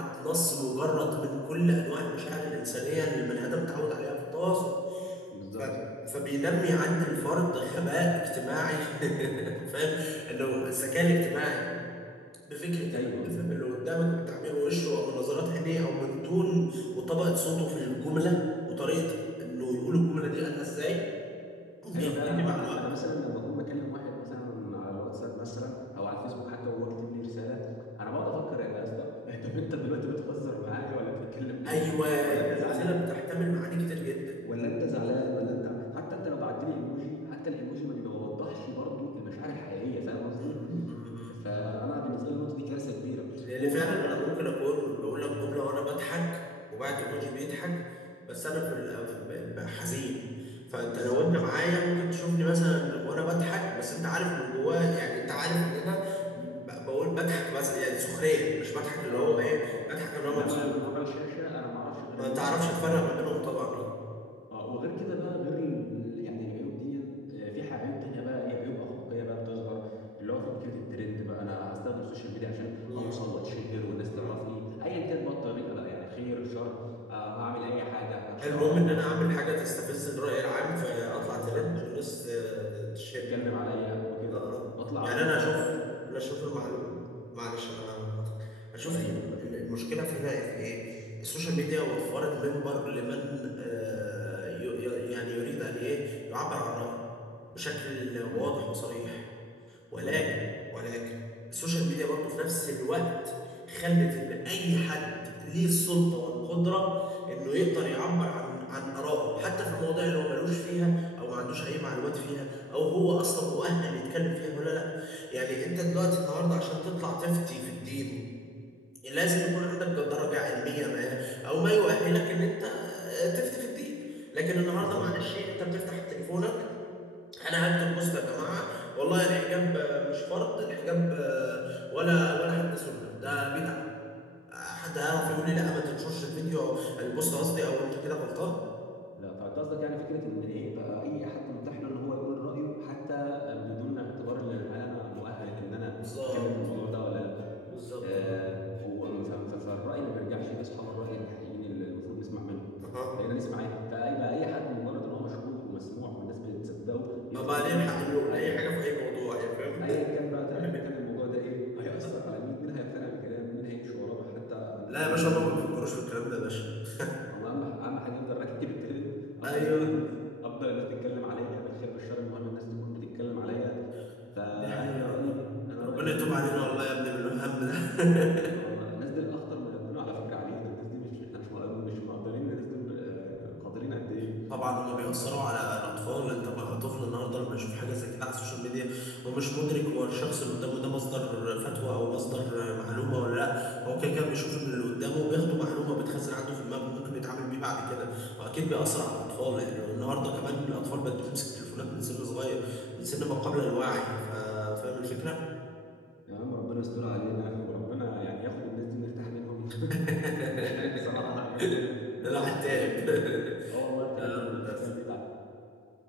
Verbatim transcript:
نص مجرد من كل انواع المشاعر الانسانيه اللي البني ادم اتعود عليها في التواصل. ف... بالضبط. فبينمي عند الفرد غباء اجتماعي فاهم؟ انه الذكاء الاجتماعي بفكره انك أيوه. تفهم اللي قدامك من تعبير وشه او من نظرات عينيه او من تون وطبقه صوته في الجمله وطريقه انه يقول الجمله دي قالها ازاي، أيوه فعلًا. بيبتدي هو مع أنا أنا الوقت. مثلًا لمّا باكون باكلم واحد مثلًا على الواتساب مثلًا أو على الفيسبوك حتى وهو كاتب لي رسالة، أنا باقعد أفكر يا اسطى طب أنت دلوقتي بتهزر معايا والّا بتتكلم جد؟ ايوه، والّا أنت الرساله زعلان؟ بتحتمل معاني كتير جدا. والّا أنت زعلان والّا أنت حتى أنت لو بعت لي إيموجي، حتى الإيموجي ما بيوضحش برضه المشاعر الحقيقية، فاهم قصدي؟ فأنا بالنسبة لي النقطة دي كارثة كبيرة. لان فعلا انا ممكن اكون بقول لك جمله وانا بضحك وبعد ايموجي بيضحك، بس انا في ال- ب- ب- حزين. فانت لو انت بالضبط. معايا ممكن تشوفني مثلا وانا بضحك، بس انت عارف من جوايا، يعني انت عارف ان انا ب- بقول بضحك بس يعني سخريه، مش بضحك اللي هو ايه، بضحك ان انا إنما مبسوط. ورا الشاشة أنا ما أعرفش غير ما إن أنا تعرفش تفرق ما بينهم طبعا. اه. اه وغير كده بقى غير ال... يعني العيوب دي آه، في ح- عيوب تانية بقى ايه عيوب اخلاقيه بقى بتظهر اللي هو فكره الترند بقى انا هستخدم السوشيال ميديا عشان اوصل مم. واتشهر والناس مم. تعرفني ايا كان بقى الطريقه بقى يعني الخير الشر آه هعمل اي حاجه عشان المهم ان انا اوصل اعمل حاجه تستفز الراي العام فاطلع ترند بالظبط والناس آه، تشهرني. تتكلم عليا وكده اه واطلع يعني انا اقول اشوف انا اشوف المعلومه. معلش انا هقطع. اشوف ايوه ال- المشكله في هنا في ايه. السوشيال ميديا وفرت منبر لمن آه، ي- ي- يعني يريد ان ايه يعبر عن رايه بشكل مم. واضح وصريح. ولكن ولكن ولكن السوشيال ميديا برضه في نفس الوقت خلت ان اي حد ليه السلطه والقدره انه يقدر يعبر عن عن ارائه حتى في المواضيع اللي هو ملوش فيها او ما عندوش اي معلومات فيها او هو اصلا مؤهل يتكلم فيها ولا لا. يعني انت دلوقتي النهارده عشان تطلع تفتي في الدين لازم يكون عندك درجة علمية ما أو ما يؤهلك إن أنت تفتي في الدين. لكن النهارده بالظبط معلش أنت بتفتح تليفونك، أنا هكتب بوست يا جماعة والله الحجاب مش فرض، الحجاب ولا ولا حتى سنة، ده بدعة. حد هيعرف يقول لي لا ما تنشرش الفيديو أو البوست قصدي أو أنت كده غلطان؟ لا فانت قصدك يعني فكره ان ايه بقى اي حد متاح له ان هو يقول رايه حتى بدون اعتبار ان هل انا مؤهل ان انا اتكلم في بالظبط. الموضوع ده ولا لا بالظبط اه. آه و- ف- ف- فالراي ما بيرجعش لاصحاب الراي الحقيقيين اللي المفروض نسمع منهم أها. بقينا نسمع ايه فاي بقى اي حد مجرد ان هو مشهور ومسموع والناس بتصدقه يطلع بقى يقول نلحق نقول أي حاجة في أي موضوع يعني فاهم؟ ايا كان بقى ايا كان الموضوع ده ايه هيأثر على مين مين هيقتنع بكلامه مين هيمشي وراه حتى لا يا باشا هما ما بيفكروش في الكلام ده يا باشا. هو اهم اهم حاجه يفضل راكب الترند افضل ايوه الناس افضل الناس تتكلم عليا بالخير بالشر المهم الناس تكون بتتكلم عليا دي فانا من حقيقة والله. رايي انا رايي ربنا يتوب الناس علينا دي والله يا ابني من الهم ده. اه والله الناس دي الاخطر ما يكونوا على فكره علينا الناس دي مش احنا مش مقدرين مش مقدرين الناس دول آه، قادرين قد ايه طبعا هما بيأثروا على الأطفال. أنت مع طفل النهاردة لما يشوف حاجة زي كده على السوشيال ميديا هو مش مدرك هو الشخص اللي قدامه ده مصدر فتوى أو مصدر معلومة ولا لأ. هو كده كده بيشوف إن اللي قدامه بياخده معلومة بتخزن عنده في دماغه ممكن يتعامل بيه بعد كده. وأكيد بيأثر على الأطفال يعني النهاردة كمان الأطفال بقت بتمسك تليفونات من سن صغير من سن ما قبل الوعي. فا- فاهم الفكرة؟ يا عم ربنا يستر علينا وربنا يعني ياخد الناس دي نرتاح منهم بصراحه يعني ده الواحد تعب. اه والله الكلام ده آه، الكلام بس بيتعب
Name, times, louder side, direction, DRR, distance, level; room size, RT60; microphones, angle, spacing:
voice 1, 0.0-5.2 5.6-5.7 6.1-11.7 12.5-19.1 19.4-21.1 21.8-22.8 31.7-34.4 40.4-41.4 43.4-46.4 46.7-47.9 48.3-59.6 59.9-60.8 62.1-63.9 72.9-73.2 74.1-74.5 78.4-83.4 84.3-84.6 85.0-85.6 86.1-87.0 87.3-89.1 89.4-90.9 91.2-96.9 97.5-99.3 99.9-100.2 100.7-101.1 101.5-103.1 103.7-118.2 119.0-126.6 127.4-133.8 134.5-138.6 146.0-146.5 147.6-148.4 152.8-153.2 157.3-160.0 160.6-160.8 164.9-167.2 169.4-169.9 174.5-175.3 175.8-178.6 184.5-205.4 209.9-211.1 211.6-211.8 212.2-213.7 214.2-214.8, equal, ahead, -5 dB, 2.4 m, -31 dB
voice 2, 5.3-5.7 12.9-13.5 21.9-27.7 28.0-31.9 32.2-33.0 34.4-40.6 41.4-44.5 50.9-51.3 59.1-59.8 60.3-62.9 64.5-79.2 81.3-81.7 83.3-84.4 84.8-85.8 86.6-86.8 88.8-89.5 98.3-98.5 100.0-100.3 124.8-125.1 135.2-135.5 139.1-146.0 146.3-147.5 148.0-152.7 153.1-158.6 159.8-165.8 167.3-170.0 170.4-173.8 174.3-176.7 178.5-184.4 184.9-185.0 200.8-201.0 206.3-210.1 210.5-211.9 212.2-213.3 213.7-215.2, left 1 dB, 75° left, -4 dB, 2.1 m, -35 dB
sound 1, 144.0-151.4, equal, 80° right, 1.4 m, -49 dB
12.5 x 6.1 x 8.1 m, 2.3 s
head